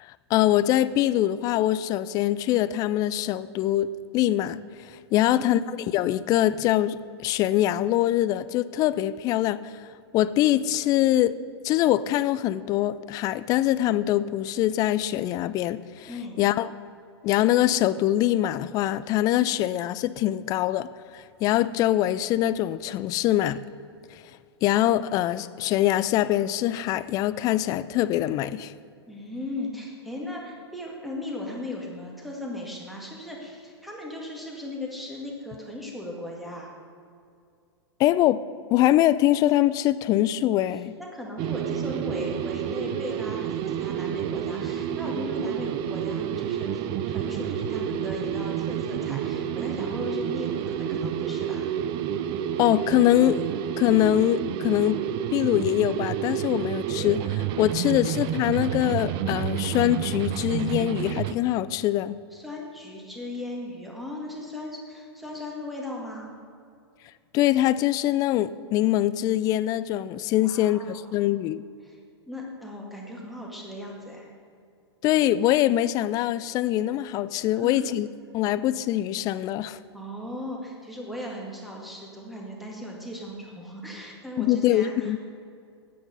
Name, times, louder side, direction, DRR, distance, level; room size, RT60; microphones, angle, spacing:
voice 1, 0.0-9.9 10.1-11.3 11.6-16.1 16.4-16.7 17.2-20.9 21.1-23.6 24.1-24.2 24.6-28.7 38.0-38.4 38.7-40.9 52.6-53.5 53.8-55.0 55.3-62.2 67.3-71.6 75.0-78.1 78.3-79.8 84.4-85.2, left 13 dB, 25° left, 15 dB, 0.3 m, -23 dB
voice 2, 16.1-16.4 29.1-36.7 41.0-51.7 62.3-66.4 70.3-71.2 71.8-72.0 72.3-74.3 77.5-77.9 79.9-85.2, left 1 dB, ahead, -2 dB, 2.1 m, -37 dB
sound 1, 41.4-61.3, right 9 dB, 35° right, 0.6 m, -29 dB
9.7 x 8.5 x 6.6 m, 2.4 s
figure-of-eight pair, 100°, 14 cm